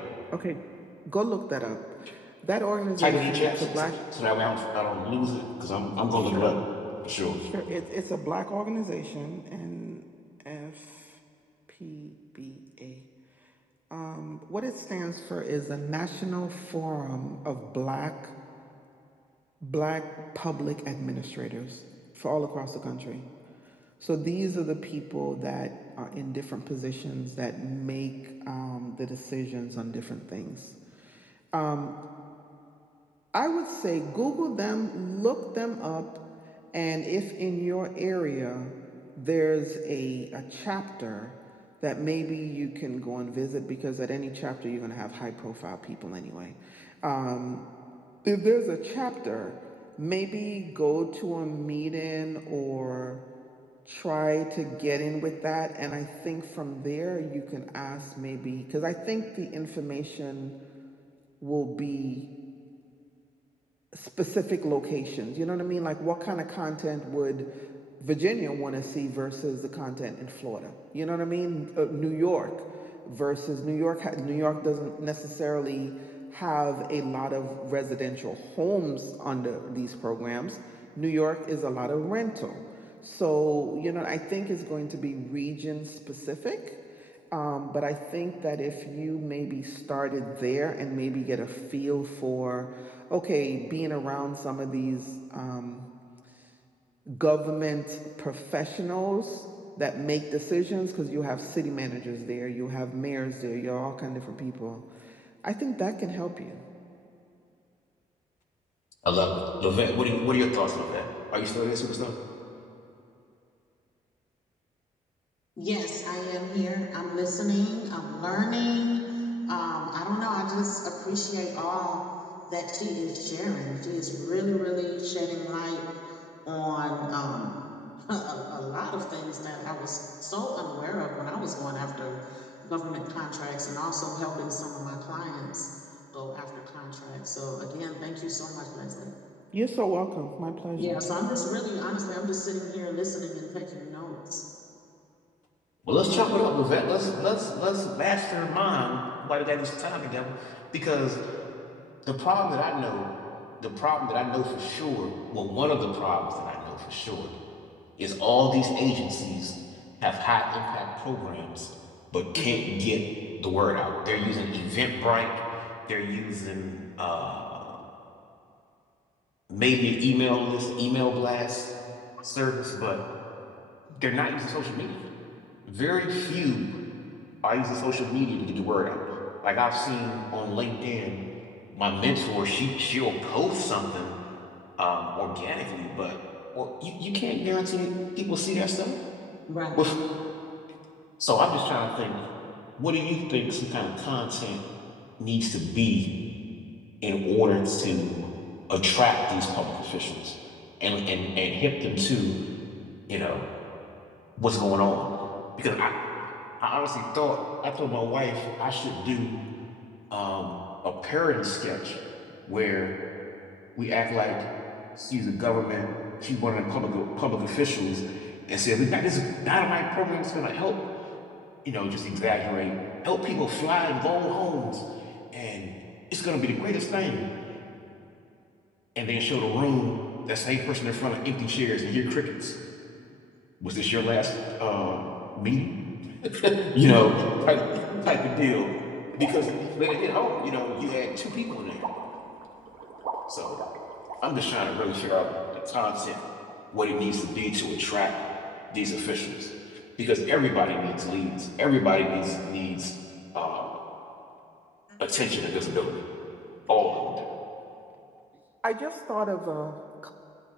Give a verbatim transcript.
Okay, go look that up. That organization, Tiger Jackson, the Black, so that way I don't, I don't lose it, because I'm, I'm going to look it up, for sure. Sure, it, it's a Black organization, N F P B A. Um, what it stands for is the National Forum of Black, Black Public Administrators for all across the country. So these are the people that are in different positions that make um, the decisions on different things. Um, I would say Google them, look them up, and if in your area there's a, a chapter that maybe you can go and visit, because at any chapter you're going to have high-profile people anyway. Um, if there's a chapter, maybe go to a meeting or try to get in with that, and I think from there you can ask maybe, because I think the information will be specific locations, you know what I mean? Like what kind of content would Virginia want to see versus the content in Florida? You know what I mean? Uh, New York versus New York. New York doesn't necessarily have a lot of residential homes under these programs. New York is a lot of rental. So, you know, I think it's going to be region specific. Um, but I think that if you maybe started there and maybe get a feel for, okay, being around some of these um, government professionals that make decisions, because you have city managers there, you have mayors there, you have all kinds of different people. I think that can help you. I love it. Levette, what are, what are your thoughts on that? Are you still here, superstar? Yes, I am here. I'm listening. I'm learning. Um, I don't know. I just appreciate all that she is sharing. She is really, really shedding light on um, a, a lot of things that I was so unaware of when I was going after government contracts, and also helping some of my clients go after contracts. So again, thank you so much, Leslie. You're so welcome. My pleasure. Yeah, so I'm just really, honestly, I'm just sitting here listening and taking notes. Well, let's chop it up, Levette. Let's let's let's mastermind while we got this time together, because the problem that I know, the problem that I know for sure, well, one of the problems that I know for sure is all these agencies have high impact programs, but can't get the word out. They're using Eventbrite, they're using uh, maybe an email list, email blast service, but they're not using social media. Very few are using social media to get the word out. Like I've seen on LinkedIn, my mentor, she, she'll post something um, organically, but or you, you can't guarantee people see that stuff. Right. So I'm just trying to think, what do you think some kind of content needs to be in order to attract these public officials and, and, and hip them to, you know, what's going on? Because I, I honestly thought, I told my wife I should do um, a parody sketch where we act like she's a government, she's one of the public, public officials, and say, we got this dynamite program that's gonna help, you know, just exaggerate, help people fly in own homes, and it's gonna be the greatest thing. And then show the room, that same person in front of empty chairs, and hear crickets. Was this your last uh, meeting? You know, type, type of deal. Because when it hit home, you know, you had two people in there. So I'm just trying to really figure out the content, what it needs to be to attract these officials. Because everybody needs leads. Everybody needs needs uh, attention and visibility. All of them. I just thought of a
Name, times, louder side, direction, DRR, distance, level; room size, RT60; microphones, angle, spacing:
voice 1, 1.1-3.9 5.6-5.7 6.1-6.6 7.4-10.1 10.5-11.2 11.8-13.0 13.9-18.3 19.6-20.1 20.3-21.8 22.1-23.2 24.0-28.2 28.5-30.7 31.0-31.9 33.3-36.1 36.7-38.7 39.2-41.3 41.8-47.7 48.2-49.6 50.0-53.2 53.9-60.5 61.4-62.3 63.9-67.7 68.0-72.5 72.8-80.6 81.0-82.6 83.0-95.8 97.1-99.5 99.8-106.6 139.5-140.9 146.0-146.4 258.6-260.1, right 2 dB, 15° right, 6 dB, 0.3 m, -31 dB
voice 2, 3.0-3.9 4.1-6.6 7.0-7.4 109.0-112.1 145.9-151.4 152.1-153.1 153.6-157.3 158.0-159.6 160.0-161.7 162.1-163.0 163.4-165.3 165.6-167.7 169.5-171.7 172.2-173.0 174.0-175.0 175.7-176.6 177.4-181.2 181.7-184.1 184.8-186.2 186.6-187.9 188.2-188.9 189.8-190.0 191.2-192.3 192.8-194.6 195.2-196.1 197.0-198.3 198.7-200.4 200.8-202.3 203.1-203.4 204.4-205.1 205.6-205.9 206.2-206.3 206.6-209.4 210.1-212.0 212.5-213.0 213.8-214.4 215.0-215.9 216.2-221.1 221.6-222.7 223.0-225.7 226.1-227.3 229.0-230.0 230.3-232.6 233.6-235.1 235.3-235.7 236.0-237.1 237.5-237.6 238.0-238.7 239.2-241.9 243.3-243.6 244.2-245.3 245.7-246.2 246.7-248.1 248.7-253.0 253.3-253.7 255.0-256.0 256.7-257.2, left 4 dB, 70° left, 3 dB, 0.8 m, -27 dB
voice 3, 115.6-122.0 122.5-125.8 126.1-127.6 128.1-135.7 136.1-139.1 140.8-144.4 162.3-162.7 189.5-189.8 236.9-237.0 237.9-238.2 239.4-239.8 254.9-255.0, left 2 dB, 40° left, -1 dB, 1.5 m, -32 dB
sound 1, 239.1-244.1, right 4 dB, 85° right, 0.8 m, -36 dB
16.0 x 9.1 x 2.6 m, 2.7 s
cardioid pair, 130°, 14 cm